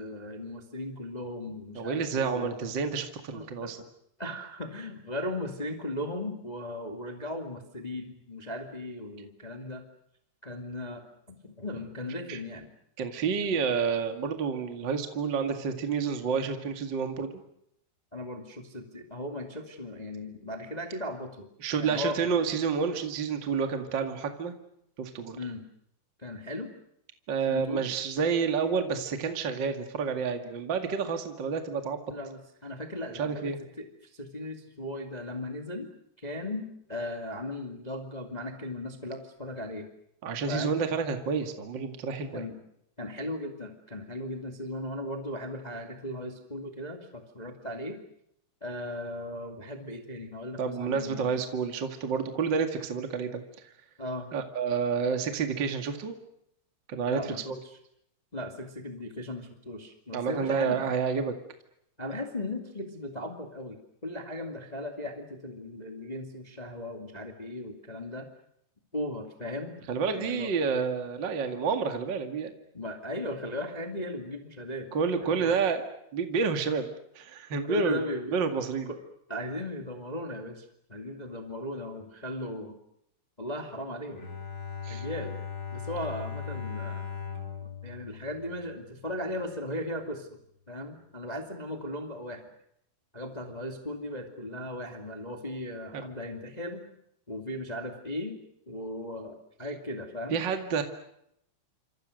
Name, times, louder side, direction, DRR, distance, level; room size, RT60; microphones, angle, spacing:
voice 1, 0.0-2.5 3.3-3.7 4.2-9.8 10.4-11.0 11.3-12.7 13.4-13.6 18.1-21.5 21.8-22.3 25.3-25.6 26.2-26.7 27.5-27.8 32.1-35.9 36.2-39.9 40.5-40.8 42.3-42.5 43.0-48.0 48.6-51.3 54.0-54.3 57.0-57.8 58.3-60.8 62.0-68.3 68.9-69.8 70.1-70.5 72.7-74.9 75.2-75.6 77.7-78.3 78.9-79.0 79.3-82.8 83.4-84.3 84.9-85.4 85.7-87.1 87.8-90.3 90.7-92.4 93.1-96.9 97.3-98.4 98.6-100.4, left 1 dB, 60° left, 4 dB, 0.4 m, -37 dB
voice 2, 1.7-3.8 12.3-12.4 13.0-17.4 21.6-24.5 25.0-25.4 27.3-32.0 33.1-33.6 40.2-42.5 50.6-53.4 54.3-56.1 56.9-57.2 57.5-57.6 60.1-61.3 69.9-72.5 74.9-75.8 76.1-78.0 78.3-78.9 84.8-85.0 95.9-96.0 100.3-100.8, right 5 dB, 55° right, 6 dB, 1.2 m, -29 dB
Bowed string instrument, 84.2-89.1, left 6 dB, 25° left, 5.4 m, -38 dB
28.0 x 26.5 x 6.6 m, 0.76 s
omnidirectional pair, 5.6 m